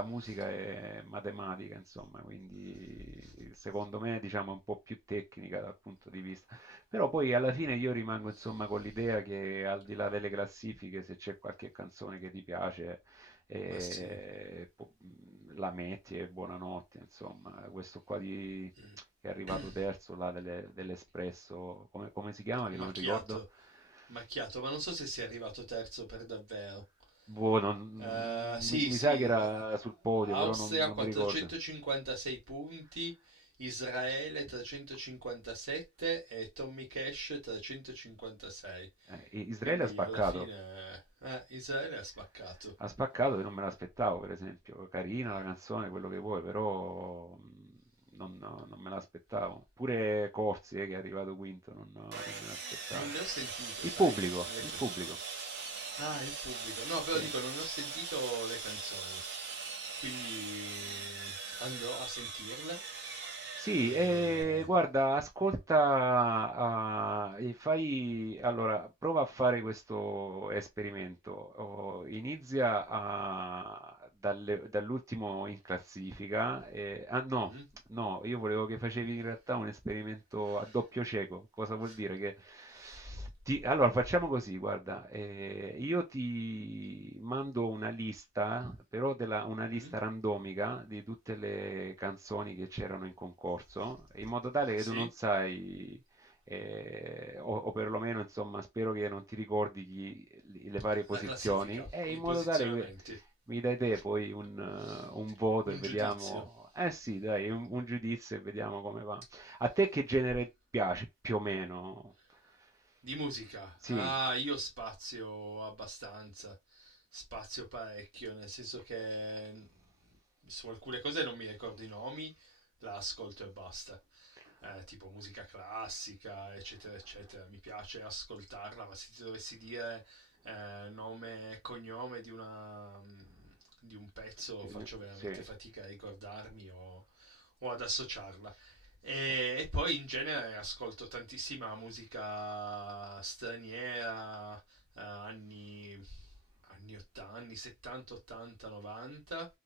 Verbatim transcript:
la musica è matematica, insomma, quindi secondo me diciamo è un po' più tecnica dal punto di vista. Però poi alla fine io rimango insomma con l'idea che al di là delle classifiche, se c'è qualche canzone che ti piace, Ma sì. eh, po- la metti e buonanotte, insomma. Questo qua di, che è arrivato terzo là delle- dell'Espresso, come, come si chiama? Che non ricordo. Macchiato. Macchiato, ma non so se sia arrivato terzo per davvero. Boh, non- Eh, mi, sì, mi sa che sì. era sul podio, però non, Austria non mi ricordo. quattrocentocinquantasei punti, Israele trecentocinquantasette e Tommy Cash trecentocinquantasei. Eh, Israele ha Quindi alla spaccato. fine eh, Israele ha spaccato. Ha spaccato e non me l'aspettavo, per esempio. Carina la canzone, quello che vuoi, però mh, non, no, non me l'aspettavo. Pure Corsi, eh, che è arrivato quinto, non, no, non me Non l'aspettavo. ne ho sentito, Il sai, pubblico, le il pubblico. canzoni. Ah, il pubblico. No, però Sì. dico, non ho sentito le canzoni. Quindi andrò a sentirle. Sì, eh, E... guarda, ascolta, ah, e fai, allora, prova a fare questo esperimento. Oh, inizia a- dalle- dall'ultimo in classifica. E- ah, no, Mhm. no, io volevo che facevi in realtà un esperimento a doppio cieco. Cosa vuol dire? Che ti- allora, facciamo così, guarda, eh, io ti mando una lista, però della- una lista Mhm. randomica di tutte le canzoni che c'erano in concorso, in modo tale che tu non Sì? sai, eh, o, o perlomeno, insomma, spero che non ti ricordi gli- le varie La posizioni, classifica, e in i modo tale che posizionamenti, mi dai te poi un, eh, un voto e un giudizio. vediamo, eh sì, dai, un, un giudizio e vediamo come va. A te che genere piace più o meno? Di musica? Sì. Ah, io spazio abbastanza, spazio parecchio, nel senso che su alcune cose non mi ricordo i nomi, la ascolto e basta. Eh, tipo musica classica, eccetera, eccetera. Mi piace ascoltarla, ma se ti dovessi dire eh, nome e cognome di una, di un pezzo, faccio veramente Sì. fatica a ricordarmi o, o ad associarla. E, e poi in genere ascolto tantissima musica straniera, eh, anni, anni ottanta, anni settanta, ottanta, novanta.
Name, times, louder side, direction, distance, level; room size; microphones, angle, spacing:
voice 1, 0.0-14.7 15.0-18.7 19.2-23.4 23.9-24.1 27.3-31.3 39.1-40.5 42.8-47.7 48.1-52.6 52.9-53.1 54.0-55.2 57.1-57.3 63.6-77.5 77.9-102.9 103.5-112.1 113.8-114.1 124.4-124.5 134.6-134.9 135.1-135.4, right 2 dB, 15° right, 0.4 m, -35 dB
voice 2, 13.7-14.2 18.8-19.0 19.5-19.7 22.7-23.4 24.1-26.8 28.0-29.5 30.2-39.2 39.6-42.7 52.9-54.1 54.5-54.6 56.0-59.2 60.0-62.8 63.9-64.6 77.4-77.6 80.5-80.6 81.9-82.0 82.8-83.3 89.7-89.9 94.8-95.1 101.1-103.2 104.8-105.1 105.7-106.4 113.0-119.7 120.4-122.3 122.8-124.3 124.6-133.5 133.8-138.7 139.0-144.6 145.0-146.2 146.7-149.5, right 2 dB, 90° right, 1.5 m, -40 dB
Sawing, 52.1-64.4, right 5 dB, 55° right, 0.8 m, -41 dB
2.8 x 2.4 x 2.7 m
head